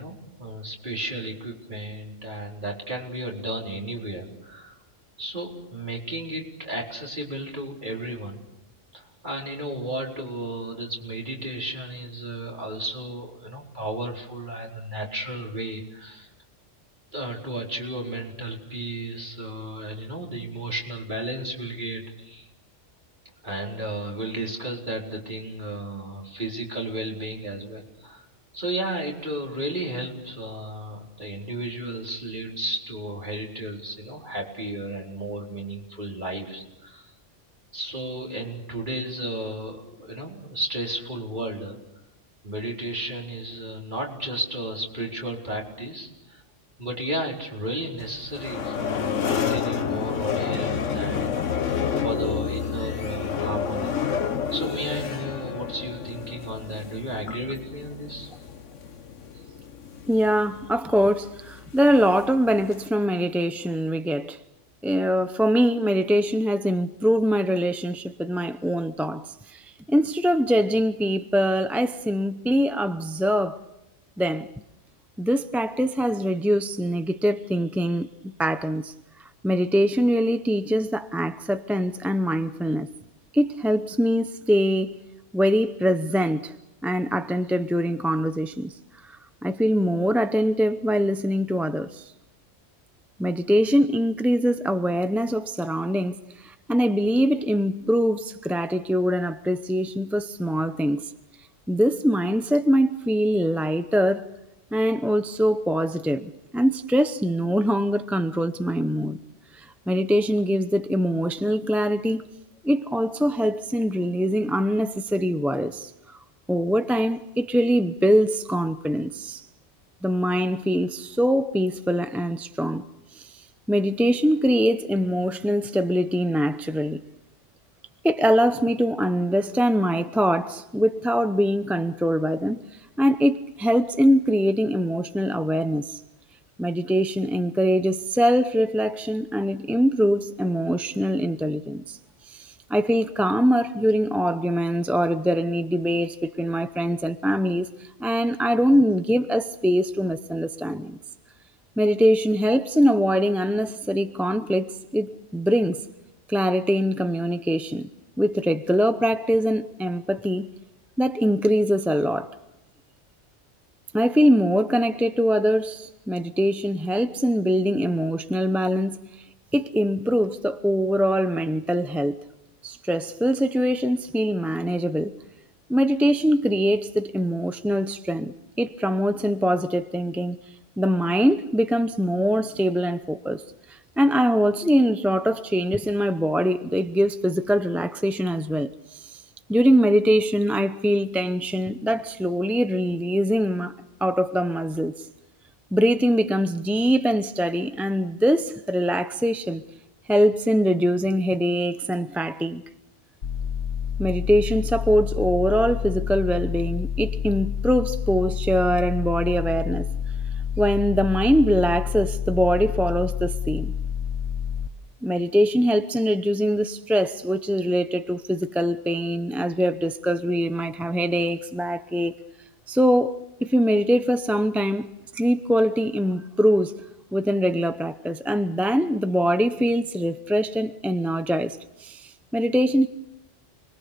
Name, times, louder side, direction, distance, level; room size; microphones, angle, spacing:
voice 1, 0.0-4.8 5.2-8.4 8.9-16.3 17.1-22.5 23.4-28.2 28.5-37.1 37.7-41.8 42.4-46.4 46.8-51.5 52.0-54.0 54.5-58.3, right 1 dB, 40° right, 4.5 m, -33 dB
sound 1, 48.0-62.9, left 7 dB, 85° left, 1.4 m, -30 dB
voice 2, 60.1-64.4 64.8-73.6 74.2-74.5 75.2-78.9 79.2-82.9 83.3-85.0 85.3-86.5 86.8-88.7 89.1-92.1 93.2-101.0 101.7-104.3 104.7-109.2 109.5-112.3 112.6-116.2 116.5-119.5 120.0-122.8 123.1-127.0 128.0-136.0 136.6-142.0 142.3-151.0 151.8-155.8 156.3-157.9 158.2-160.5 161.0-162.4 163.9-169.0 169.5-172.2 172.6-175.1 175.7-180.4 180.8-183.4 183.7-189.2 189.5-193.7 194.0-195.1 195.7-199.6 200.1-202.6 204.0-209.9 210.6-213.7 215.0-222.1 222.7-223.1 223.4-224.9 225.1-226.7 227.1-232.9, equal, ahead, 0.5 m, -23 dB
sound 2, 203.2-214.7, left 8 dB, 65° left, 1.4 m, -28 dB
29.5 x 22.0 x 6.9 m
omnidirectional pair, 1.2 m